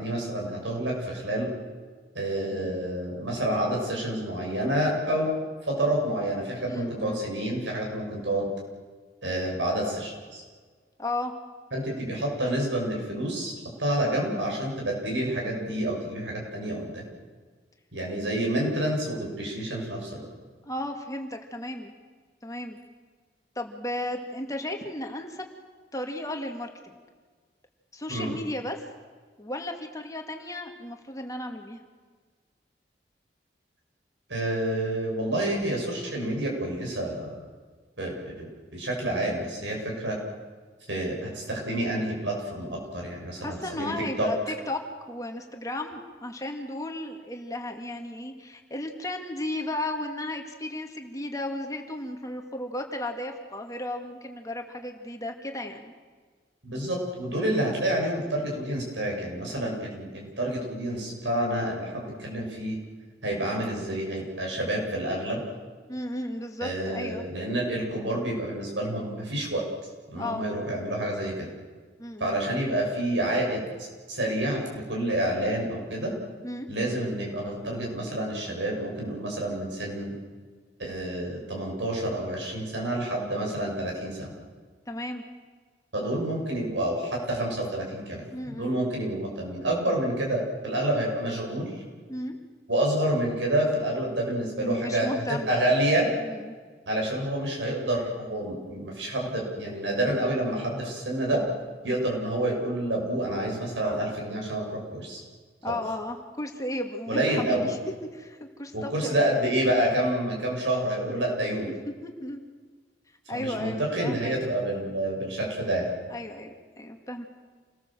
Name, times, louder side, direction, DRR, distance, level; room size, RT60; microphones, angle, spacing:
voice 1, 0.0-1.5 2.1-5.4 5.7-8.5 9.2-10.4 11.7-13.5 13.8-17.0 17.9-20.3 28.1-28.3 34.3-37.4 38.0-40.2 40.9-43.9 44.2-44.3 56.6-62.8 63.2-65.4 66.6-69.6 70.1-71.4 72.2-76.1 76.7-80.1 80.8-84.3 85.9-91.7 92.7-96.1 96.9-101.4 101.8-105.2 107.1-107.7 108.7-111.7 113.3-115.9, right 1 dB, 85° right, -1 dB, 7.5 m, -28 dB
voice 2, 6.6-7.2 11.0-11.3 20.7-21.9 22.4-22.8 23.6-25.4 25.9-27.0 27.9-28.8 29.4-31.8 43.4-44.8 45.1-55.9 65.9-67.2 70.2-70.5 72.0-72.4 76.4-76.7 84.9-85.2 88.3-88.9 92.1-92.4 94.6-95.6 96.1-96.6 105.6-107.8 108.1-109.3 111.9-112.4 113.3-114.4 116.1-117.3, left 1 dB, 20° left, 3 dB, 2.2 m, -34 dB
28.5 x 19.5 x 7.7 m, 1.5 s
head